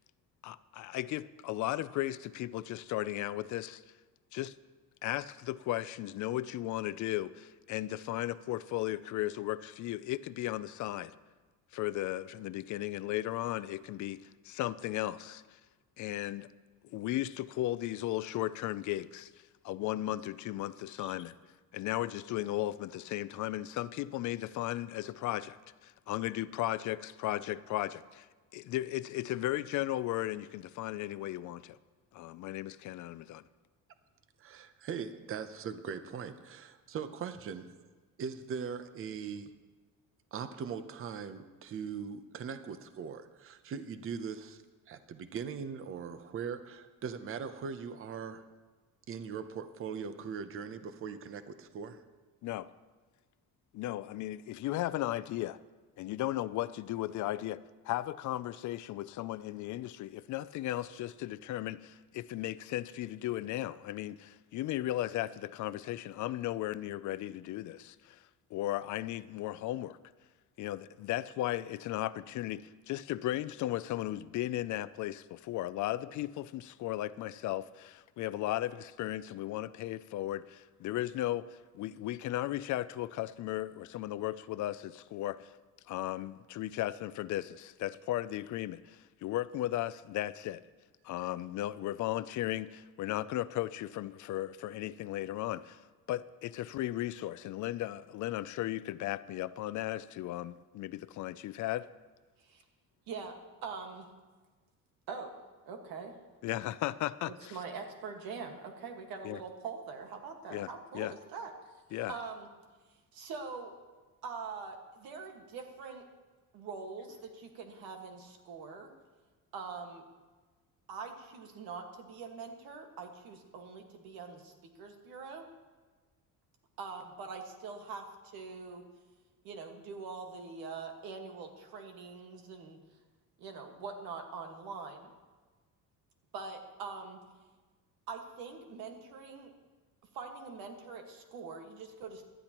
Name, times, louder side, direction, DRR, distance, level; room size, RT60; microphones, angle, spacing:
voice 1, 0.4-3.8 4.3-4.5 5.0-11.1 11.7-15.6 16.0-16.5 16.9-19.3 19.6-21.3 21.7-25.6 25.8-28.3 28.5-31.8 32.1-33.4 52.4-52.7 53.7-55.6 56.0-68.2 68.5-70.0 70.6-85.5 85.9-90.6 91.0-95.8 96.1-101.9 106.4-107.6 109.2-109.4 110.5-110.7 110.9-111.1 111.9-112.1, left 14 dB, 60° left, 16 dB, 0.4 m, -36 dB
voice 2, 34.4-37.7 38.2-39.5 40.3-48.4 49.1-52.0, right 6 dB, 40° right, 10 dB, 0.7 m, -40 dB
voice 3, 103.6-104.1 105.1-105.3 105.7-106.2 107.3-111.5 111.9-112.5 113.1-113.7 114.2-116.0 116.5-118.9 119.5-120.0 120.9-125.5 126.8-128.8 129.4-132.8 133.4-135.1 136.3-137.2 138.1-139.5 140.1-142.2, right 5 dB, 90° right, 4 dB, 1.8 m, -43 dB
18.0 x 12.0 x 3.0 m, 1.3 s
cardioid pair, 150°, 35 cm